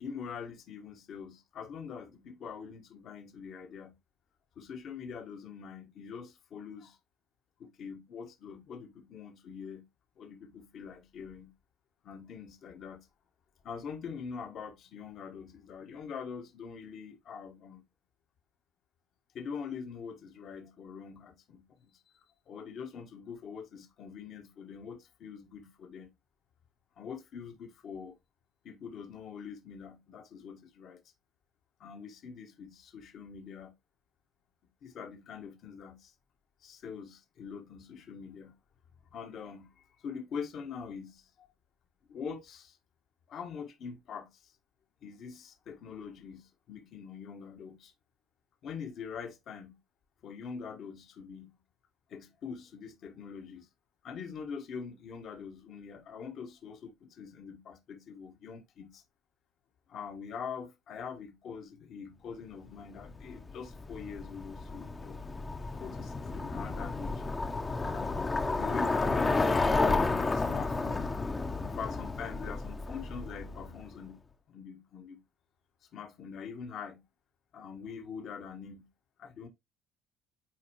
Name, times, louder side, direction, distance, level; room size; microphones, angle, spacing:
voice 1, 0.0-3.9 4.6-7.0 7.6-9.8 10.2-11.5 12.0-13.1 13.6-17.8 19.3-26.1 27.0-28.2 28.6-31.0 31.8-33.7 34.8-36.1 36.6-38.5 39.1-41.5 42.1-42.8 43.3-44.5 45.0-47.9 48.6-49.8 50.2-51.5 52.1-53.7 54.0-59.0 59.9-65.2 65.8-67.2 67.8-68.2 68.5-71.1 71.6-74.2 74.5-75.2 75.9-77.0 77.5-78.9 79.2-79.5, left 6 dB, 55° left, 1.6 m, -44 dB
Bicycle, 63.0-73.9, left 3 dB, 25° left, 0.9 m, -32 dB
9.3 x 4.3 x 3.1 m
supercardioid pair, 80°, 0 cm